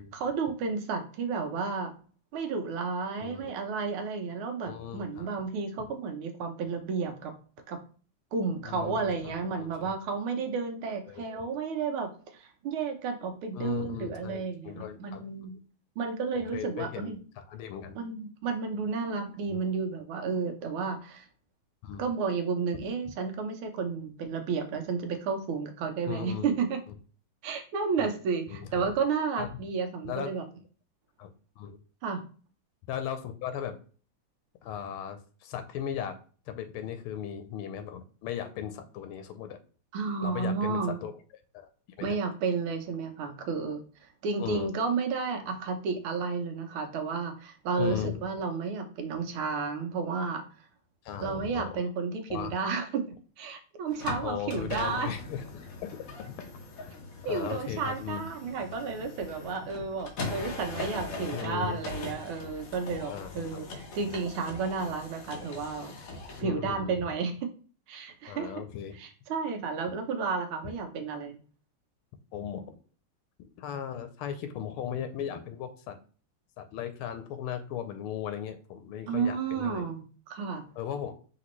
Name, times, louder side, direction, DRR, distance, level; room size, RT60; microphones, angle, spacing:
voice 1, 0.0-1.9 2.3-7.3 7.7-7.8 8.3-15.5 16.0-17.2 17.9-21.3 22.0-26.8 27.4-30.4 32.0-32.2 39.9-41.0 42.0-43.8 44.2-50.4 51.2-53.1 53.4-55.1 57.2-65.9 66.4-67.5 67.9-68.5 68.9-71.4 79.1-80.6, right 5 dB, 80° right, 5 dB, 1.7 m, -32 dB
voice 2, 3.2-3.5 4.7-5.3 8.7-9.9 11.1-11.4 13.5-15.2 16.3-18.0 19.5-19.6 21.8-22.0 26.1-26.5 28.0-28.1 28.5-28.9 29.4-29.5 30.0-30.3 31.2-31.8 32.9-33.8 34.6-36.2 36.5-39.6 40.2-41.1 41.5-41.7 42.0-42.2 44.4-44.7 47.8-48.2 51.0-51.8 52.3-52.5 54.2-56.4 56.8-57.0 57.3-58.2 61.3-61.8 63.0-63.6 66.4-67.0 68.3-69.0 72.3-72.7 73.4-76.0 76.6-79.8 80.8-81.1, left 9 dB, 90° left, 9 dB, 1.5 m, -37 dB
sound 1, 53.9-66.4, left 3 dB, 55° left, 1.0 m, -41 dB
5.1 x 3.3 x 3.1 m, 0.40 s
omnidirectional pair, 2.3 m